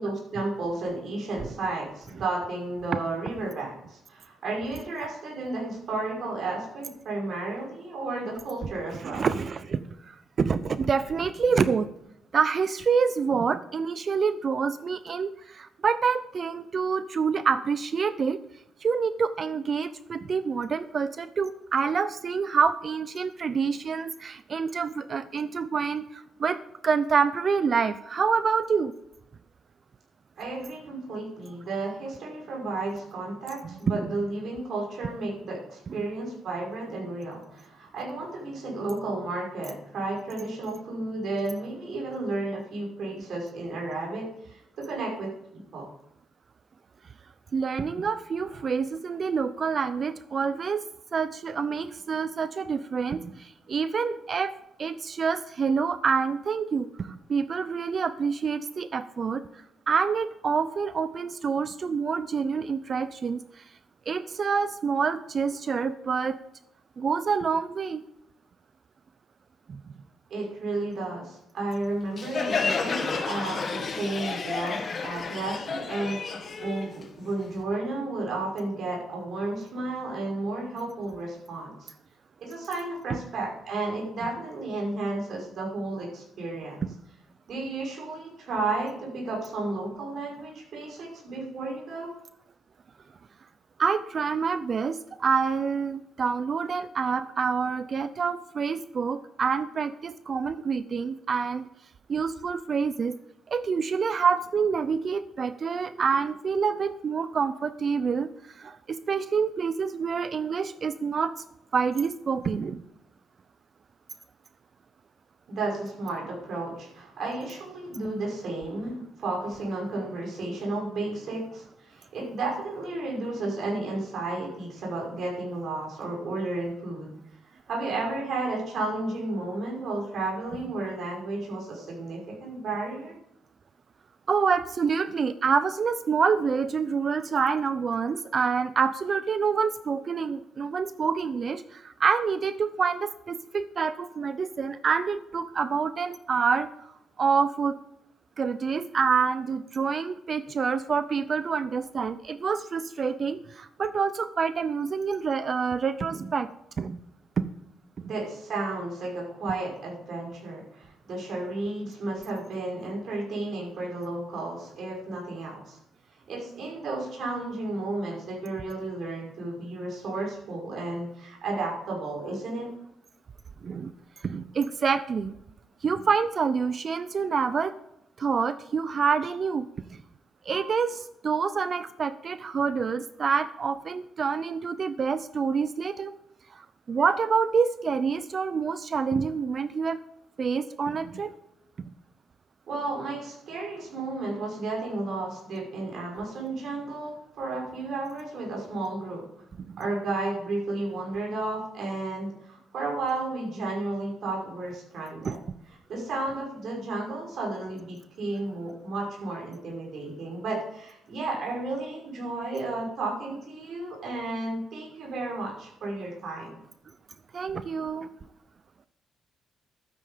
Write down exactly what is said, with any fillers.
those temples and ancient sites dotting the riverbanks. Are you interested in the historical aspect primarily or the culture as well? Definitely both. The history is what initially draws me in, but I think to truly appreciate it, you need to engage with the modern culture too. I love seeing how ancient traditions inter- uh, intertwine with contemporary life. How about you? I agree completely. The history provides context, but the living culture make the experience vibrant and real. I'd want to visit local market, try traditional food, and maybe even learn a few phrases in Arabic to connect with people. Learning a few phrases in the local language always such uh, makes uh, such a difference, even if it's just hello and thank you. People really appreciates the effort, and it often opens doors to more genuine interactions. It's a small gesture, but goes a long way. It really does. I remember visiting uh, the Saint Blas Atlas, and um, Buongiorno would often get a warm smile and more helpful response. It's a sign of respect, and it definitely enhances the whole experience. Do you usually try to pick up some local language basics before you go? I try my best. I'll download an app or get a phrase book and practice common greetings and useful phrases. It usually helps me navigate better and feel a bit more comfortable, especially in places where English is not widely spoken. That's a smart approach. I usually do the same, focusing on conversational basics. It definitely reduces any anxieties about getting lost or ordering food. Have you ever had a challenging moment while traveling where language was a significant barrier? Oh, absolutely. I was in a small village in rural China once, and absolutely no one spoke in Eng- no one spoke English. I needed to find a specific type of medicine, and it took about an hour of uh, courageous and drawing pictures for people to understand. It was frustrating, but also quite amusing in re- uh, retrospect. That sounds like a quiet adventure. The charades must have been entertaining for the locals, if nothing else. It's in those challenging moments that you really learn to be resourceful and adaptable, isn't it? Exactly. You find solutions you never thought you had in you. It is those unexpected hurdles that often turn into the best stories later. What about the scariest or most challenging moment you have faced on a trip? Well, my scariest moment was getting lost deep in Amazon jungle for a few hours with a small group. Our guide briefly wandered off, and for a while we genuinely thought we were stranded. The sound of the jungle suddenly became mo- much more intimidating. But yeah, I really enjoy uh, talking to you, and thank you very much for your time. Thank you.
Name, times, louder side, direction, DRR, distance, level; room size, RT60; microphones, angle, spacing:
voice 1, 0.0-9.3 30.4-45.8 70.3-81.9 82.4-86.8 87.5-92.1 115.5-127.1 127.7-133.1 158.1-165.8 166.3-172.7 192.7-199.2 199.8-205.4 205.9-216.6, right 2 dB, 65° right, -1 dB, 5.6 m, -33 dB
voice 2, 9.0-9.8 10.1-11.9 12.3-18.4 18.8-28.9 33.6-34.1 47.5-50.8 51.1-54.5 54.8-59.4 59.9-63.4 64.1-66.4 67.0-68.0 69.7-69.8 73.1-73.2 73.5-73.6 86.8-86.9 93.8-101.7 102.1-103.2 103.5-108.3 108.6-111.3 111.7-112.8 134.3-146.7 147.2-147.8 148.4-156.5 156.8-157.0 157.4-157.5 158.0-158.1 173.6-173.9 174.2-175.3 175.8-177.7 178.2-179.7 180.5-186.1 186.5-190.0 190.4-191.3 199.6-199.7 205.2-205.4 217.3-218.1, right 6 dB, 45° right, 14 dB, 0.6 m, -27 dB
Crowd, 72.2-77.6, left 4 dB, 45° left, 1.9 m, -31 dB
12.0 x 9.1 x 5.0 m, 0.79 s
cardioid pair, 90°, 0 cm